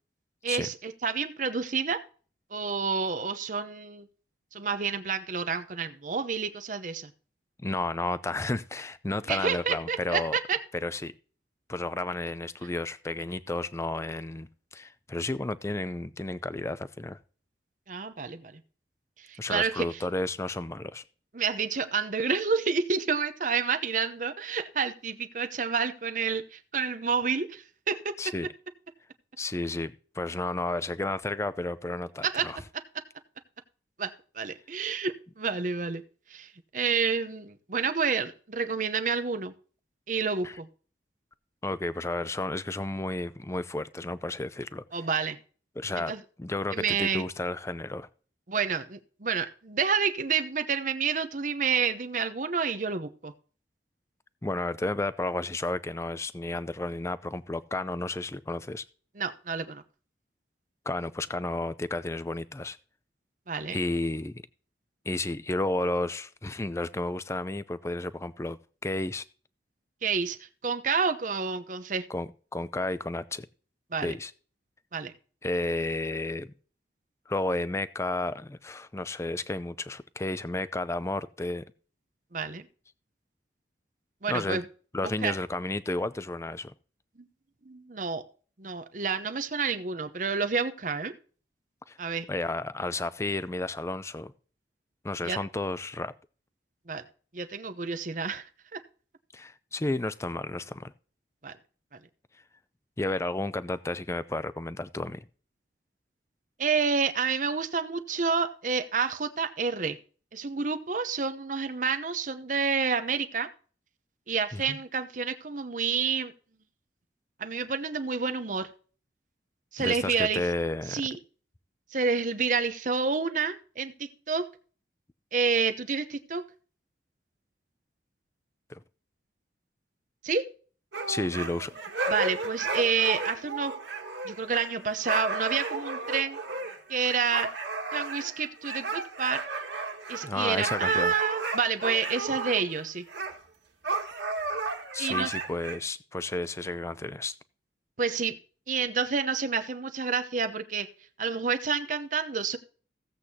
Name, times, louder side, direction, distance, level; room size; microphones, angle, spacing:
voice 1, 0.4-2.0 2.5-4.1 4.5-7.1 9.3-10.6 17.9-18.6 19.3-19.9 21.3-28.1 32.2-32.5 34.0-36.0 36.3-39.5 40.1-40.7 44.9-45.4 46.1-46.2 46.7-47.2 48.5-53.3 59.2-59.8 63.5-63.8 70.0-70.4 70.6-72.0 73.9-74.1 74.9-75.1 82.3-82.6 84.2-84.6 85.0-85.3 87.7-88.2 88.6-91.1 92.0-92.3 95.2-95.4 96.9-97.0 97.3-98.4 98.7-98.8 101.4-101.5 106.6-110.0 110.3-113.5 114.3-116.3 117.4-118.7 119.7-120.4 120.9-121.2 121.9-124.5 125.3-126.4 130.2-130.5 132.1-133.7 134.2-136.4 136.9-137.5 137.9-139.4 140.1-143.0 145.0-145.3 148.0-148.3 148.7-150.9 151.2-152.6, right 5 dB, 45° right, 0.8 m, -29 dB
voice 2, 7.6-10.4 10.7-11.1 11.7-17.2 19.4-21.0 28.2-28.5 29.4-32.6 40.4-40.6 41.6-45.1 45.8-46.1 46.4-48.1 54.4-58.8 60.9-62.8 63.7-64.4 65.1-69.2 72.1-73.5 74.0-74.3 75.4-76.5 77.3-81.6 84.3-84.6 84.9-86.7 91.9-92.0 92.3-94.3 95.0-96.1 99.3-100.9 103.0-105.2 114.5-114.8 119.8-121.0 128.7-128.8 131.1-131.7 140.2-141.1 144.9-147.3, left 2 dB, 15° left, 0.4 m, -32 dB
sound 1, 130.9-142.8 143.1-143.3 143.8-145.8, right 3 dB, 85° right, 1.8 m, -33 dB
16.0 x 8.2 x 2.8 m
head